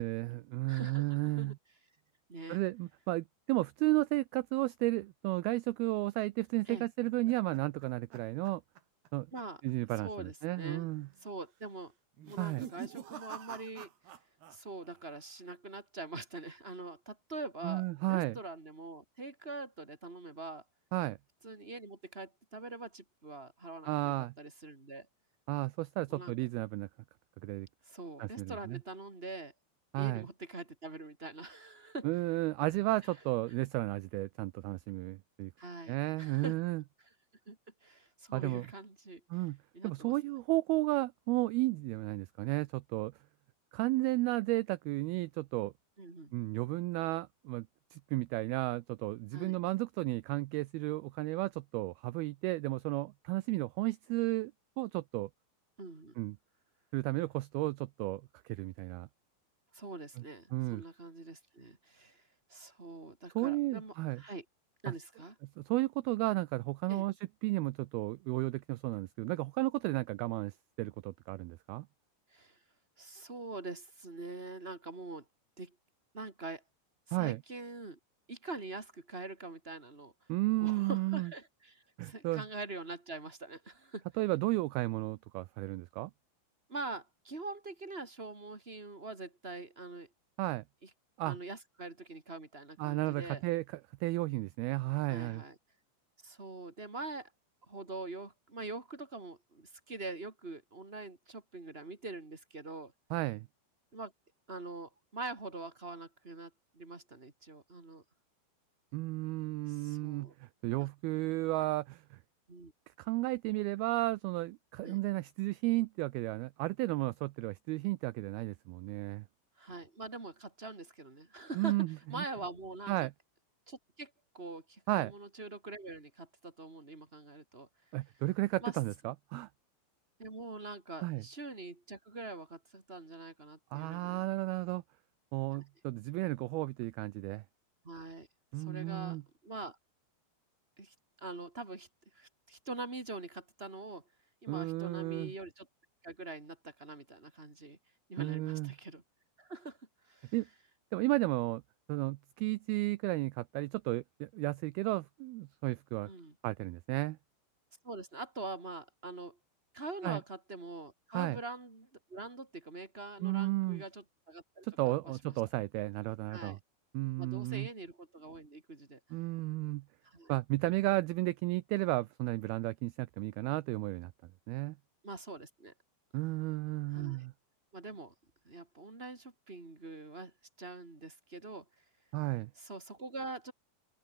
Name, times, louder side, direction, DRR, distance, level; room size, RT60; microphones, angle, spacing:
voice 1, 0.0-1.6 2.5-8.6 9.1-9.3 9.6-11.1 12.4-12.6 17.6-18.4 20.9-21.2 23.9-24.3 25.5-26.9 27.4-27.7 28.2-28.8 29.9-30.2 32.0-35.5 35.9-36.8 38.3-38.7 39.3-39.6 39.8-43.1 43.7-45.7 46.3-54.5 54.8-55.3 56.2-56.4 56.9-59.1 60.5-60.8 63.4-64.2 65.6-67.1 67.4-71.9 77.1-77.4 80.3-81.3 82.0-82.4 84.2-86.1 90.4-90.6 91.2-91.4 92.8-95.4 103.1-103.5 108.9-112.2 113.0-119.3 121.6-122.3 122.9-123.1 124.9-125.1 127.9-129.5 131.0-131.2 133.7-134.8 135.3-137.4 138.5-139.2 144.5-145.3 148.2-148.7 150.3-150.5 150.9-151.6 151.9-156.1 156.4-157.2 160.0-160.2 161.1-161.4 163.2-163.8 164.6-166.6 166.9-167.7 169.1-169.8 170.3-174.1 174.5-174.8 176.1-177.3 182.1-182.5, right 20 dB, 85° right, 2.2 m, -33 dB
voice 2, 0.7-1.5 2.3-2.6 6.7-6.9 9.3-9.6 10.0-10.9 11.2-11.9 12.3-14.2 14.5-20.6 21.4-25.1 26.1-26.3 27.8-29.5 30.0-32.1 35.6-36.6 37.5-39.2 39.7-40.1 46.0-46.3 49.3-49.6 55.8-56.1 59.7-62.2 62.5-64.4 64.8-65.3 66.9-67.0 72.3-72.6 73.0-75.2 75.6-75.7 76.1-76.6 77.1-78.0 78.3-80.1 80.6-84.0 86.7-90.1 90.8-90.9 91.3-93.4 95.1-95.5 96.2-97.3 97.7-102.9 103.9-104.1 104.5-108.0 109.7-110.3 110.8-110.9 112.5-112.7 114.8-115.0 119.6-121.8 122.1-123.1 123.7-127.7 128.6-128.8 130.2-134.4 135.5-135.6 137.8-138.3 138.6-139.2 139.4-139.8 140.8-140.9 141.2-141.9 142.1-144.0 144.4-145.7 146.0-147.8 148.1-149.0 149.4-149.8 150.0-150.3 156.0-156.3 157.8-159.4 159.7-165.3 166.3-166.6 167.2-169.0 170.0-170.3 175.0-175.7 176.9-177.2 177.7-178.1 178.4-180.3 180.6-181.6 182.6-183.5, right 3 dB, 15° right, 2.6 m, -44 dB
sound 1, 6.6-9.1 9.4-9.7 10.0-10.1 10.9-11.3 12.1-14.6 14.8-15.4, right 10 dB, 70° right, 4.0 m, -48 dB
open air
omnidirectional pair, 5.0 m